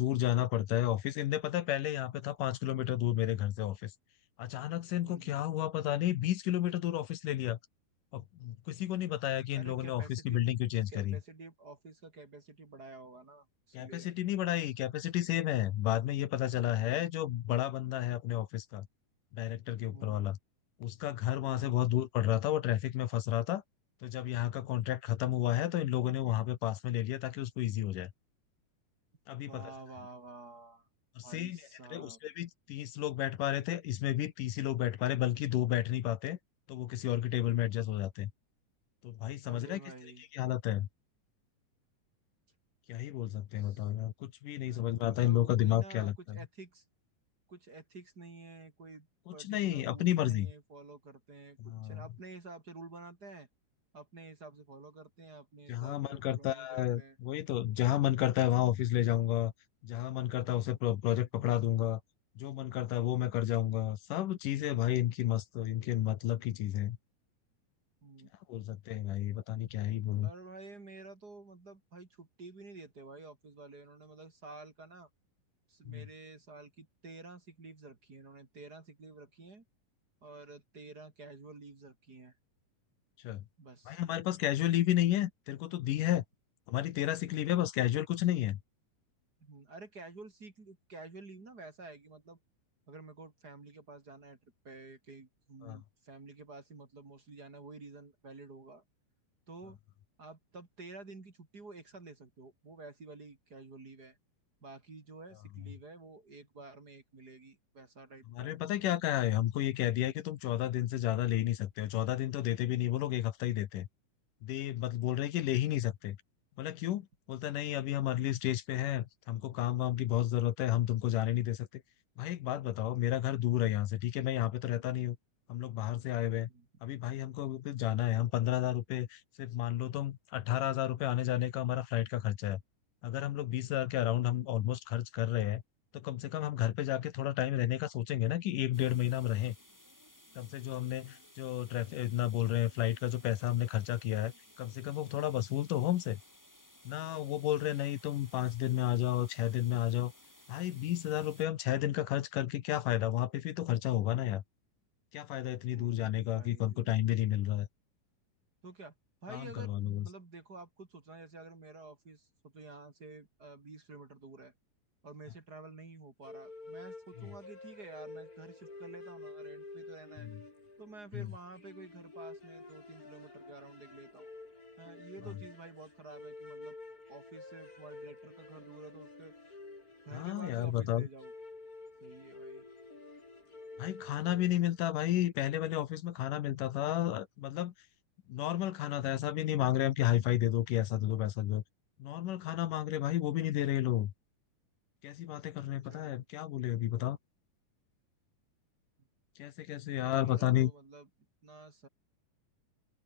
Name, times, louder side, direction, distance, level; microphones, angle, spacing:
voice 1, 0.0-3.9 4.4-7.6 8.1-11.2 13.7-18.9 19.3-20.4 20.8-23.6 24.0-28.1 29.3-29.7 31.2-31.6 31.9-36.4 36.7-38.3 39.0-39.8 40.3-40.9 42.9-46.4 49.3-50.5 51.6-52.0 55.7-59.5 59.8-62.0 62.4-67.0 68.5-70.3 75.9-76.0 83.2-83.4 83.9-86.2 86.7-88.6 95.6-95.8 108.3-113.9 114.4-116.2 116.6-121.8 122.2-125.2 125.5-126.5 126.8-132.6 133.0-135.6 135.9-139.6 140.4-146.2 146.9-150.1 150.5-154.4 155.1-157.7 159.3-160.1 167.2-167.3 170.2-170.3 171.1-171.3 180.1-181.1 183.8-187.7 188.3-191.6 192.0-194.1 195.0-197.2 199.4-200.7, left 13 dB, 80° left, 2.7 m, -32 dB
voice 2, 5.0-5.4 9.2-10.4 10.9-14.1 16.6-17.1 19.9-20.3 21.5-21.8 29.5-30.9 31.2-32.2 39.5-40.3 43.6-43.9 44.7-46.8 47.5-53.5 53.9-57.2 68.0-68.6 70.2-75.1 75.7-79.7 80.2-82.3 83.6-84.0 89.4-92.4 92.9-98.8 99.5-99.8 100.2-104.2 104.6-108.6 126.3-126.7 155.7-157.5 158.6-158.9 159.2-164.5 165.0-170.3 170.8-174.3 174.8-176.8 177.1-179.6 180.0-181.3 182.0-182.7 195.8-196.2 199.9-201.1 201.4-201.9, right 3 dB, 30° right, 3.2 m, -51 dB
sound 1, 138.7-151.5, left 1 dB, 5° left, 3.6 m, -59 dB
sound 2, 166.2-184.7, left 3 dB, 25° left, 4.6 m, -50 dB
omnidirectional pair, 3.9 m